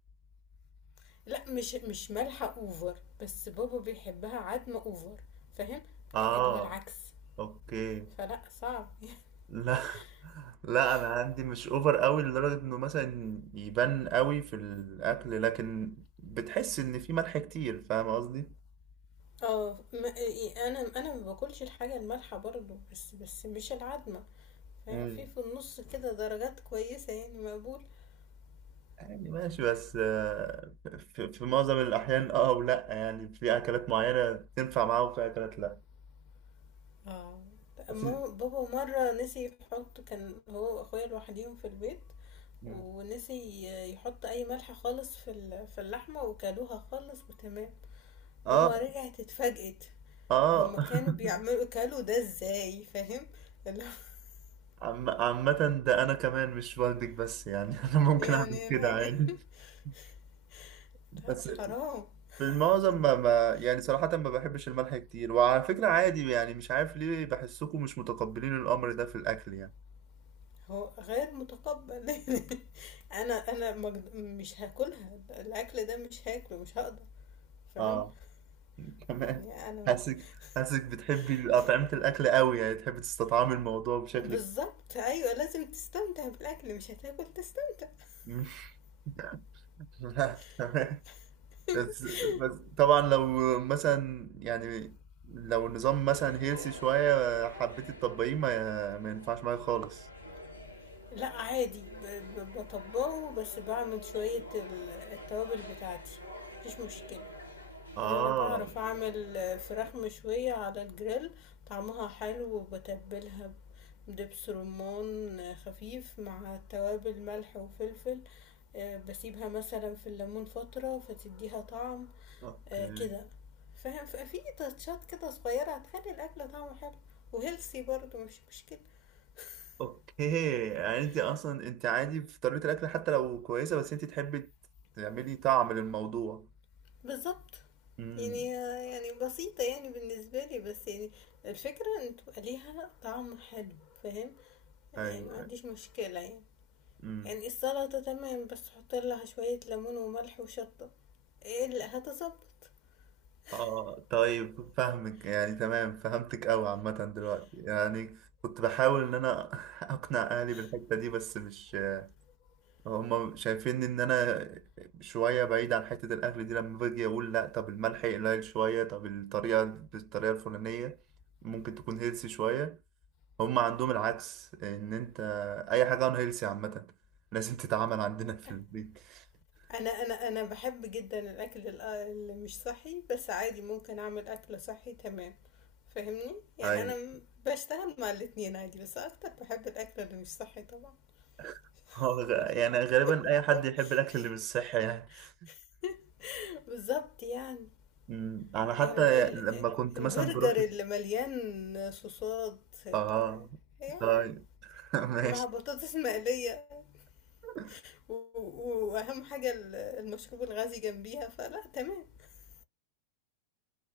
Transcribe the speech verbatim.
لا مش مش مالحة اوفر، بس بابا بيحبها عدمة اوفر، فاهم؟ فالعجوة اه. العكس. اوكي. فلا صعب. لا لا، انا عندي مش اوفر قوي لدرجة انه مثلا يبان قوي في الاكل، لكن بتحس ان في ملح كتير، فاهم قصدي؟ اه ما- انا انا ما باكلش الحاجة المالحة برضو، بس بس مش العدمة، فاهم؟ في امم. في النص كده درجات كويسة يعني مقبول. يعني ماشي، بس آه، في, في معظم الاحيان اه ولا يعني في اكلات معينة تنفع معاه وفي اكلات لا. اه بس. ما بابا مرة نسي يحط، كان هو واخويا لوحديهم في البيت، مم. ونسي يحط اي ملح خالص في ال- في اللحمة، وكلوها خالص وتمام. اه. ماما رجعت اتفاجئت، اه. هما كانوا بيعملوا كلوا ده ازاي، فاهم؟ اللي هو عم... عامة ده انا كمان مش والدك بس يعني انا ممكن اعمل يعني كده انا عادي. لا بس حرام. في المعظم ما, ما يعني صراحة ما بحبش الملح كتير، وعلى فكرة عادي يعني، مش عارف ليه بحسكم مش متقبلين الأمر ده في الأكل يعني. هو غير متقبل. انا انا مجد- مش هاكلها، الاكل ده مش هاكله، مش هقدر، فاهم؟ اه. كمان. يعني انا حاسك حاسك بتحبي أطعمة الأكل قوي، يعني تحبي تستطعمي الموضوع بشكل كبير. بالظبط، ايوه لازم تستمتع بالاكل، مش هتاكل تستمتع. لا تمام. بس بس طبعا لو مثلا يعني لو النظام مثلا هيلسي شوية حبيتي تطبقيه، ما ما ينفعش معايا خالص. لا عادي، ب- ب- بطبقه، بس بعمل شوية ال- التوابل بتاعتي، مفيش مشكلة. يعني انا اه. بعرف اعمل فراخ مشوية على الجريل، طعمها حلو، وبتبلها بدبس رمان خفيف مع توابل ملح وفلفل. آه، بسيبها مثلا في الليمون فترة فتديها طعم. آه، اوكي. كده، فاهم؟ ففي تاتشات كده صغيرة هتخلي الأكل طعمه حلو، وهيلثي برضه، مش مشكلة. اوكي، يعني انت اصلا انت عادي في طريقة الاكل حتى لو كويسة، بس انت تحبي تعملي طعم للموضوع. بالظبط. يعني امم. يعني بسيطة يعني بالنسبة لي، بس يعني الفكرة ان تبقى ليها طعم حلو، فاهم؟ يعني ما ايوه. عنديش مشكلة يعني. امم. يعني السلطة تمام، بس حط لها شوية ليمون وملح وشطة، ايه اللي هتظبط. اه طيب فاهمك يعني، تمام فهمتك قوي عامة دلوقتي يعني. كنت بحاول ان انا اقنع اهلي بالحتة دي، بس مش هم شايفين ان انا شوية بعيد عن حتة الاكل دي، لما باجي اقول لا طب الملح قليل شوية، طب الطريقة بالطريقة الفلانية ممكن تكون هيلسي شوية. هم عندهم العكس، ان انت اي حاجه ان هيلسي عامه لازم تتعامل عندنا في البيت. انا انا انا بحب جدا الاكل ال- اللي مش صحي، بس عادي ممكن اعمل اكل صحي تمام، فاهمني؟ يعني ايوه. انا م- بشتغل مع الاتنين عادي، بس اكتر بحب الاكل اللي مش صحي طبعا. هو غ- يعني غالبا اي حد يحب الاكل اللي مش صحي يعني. بالظبط يعني. أمم، انا ال- حتى ال- لما كنت مثلا بروح. البرجر اللي مليان صوصات، ال- اه. يعني طيب. مع ماشي. بطاطس مقلية، و- و- واهم حاجة ال- المشروب الغازي جنبيها، فلا تمام.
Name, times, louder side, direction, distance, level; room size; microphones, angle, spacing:
voice 1, 1.3-5.2 5.6-5.9 6.2-6.8 8.2-9.2 9.9-10.1 10.9-11.0 19.4-24.3 24.9-27.9 37.0-42.0 42.3-42.4 42.7-47.7 48.5-49.9 50.5-54.1 58.2-60.1 60.5-60.9 61.2-62.4 70.7-77.1 77.8-78.1 79.4-79.9 81.1-81.3 84.2-88.0 90.4-90.5 91.7-92.4 101.1-106.2 106.6-107.3 108.0-123.3 123.8-127.0 127.3-128.8 129.4-129.6 137.0-137.6 138.2-144.5 144.9-146.4 147.2-150.9 151.4-152.4 153.5-153.7 160.5-160.7 178.5-178.6 179.7-185.4 186.0-191.0 191.9-192.0 192.6-192.7 193.1-193.2 193.5-193.6 195.1-197.7 198.8-199.6 200.0-203.5 203.8-204.3 205.2-206.8 207.7-212.1, left 8 dB, 40° left, 0.4 m, -38 dB
voice 2, 6.1-6.8 7.4-8.2 9.5-18.5 24.9-25.3 29.0-35.8 37.9-38.2 42.6-42.9 48.4-48.7 50.3-51.4 54.8-59.3 59.8-59.9 61.1-61.7 62.4-69.7 77.8-78.1 78.8-79.5 79.9-80.3 80.6-84.4 88.3-88.7 89.1-89.4 90.0-91.0 91.7-95.0 95.2-100.0 108.0-108.7 122.4-123.1 129.8-134.5 135.0-136.5 138.0-138.5 145.0-145.5 147.0-147.4 153.5-162.1 162.8-171.0 171.4-172.8 173.4-176.9 177.3-179.2 186.6-186.9 191.4-191.6 191.9-195.3 198.1-200.5 202.9-203.5 204.0-205.4 207.4-207.8, right 11 dB, 35° right, 0.5 m, -31 dB
sound 1, 96.1-109.9, equal, 85° left, 0.7 m, -48 dB
2.4 x 2.0 x 2.6 m
figure-of-eight pair, 90°, 0 cm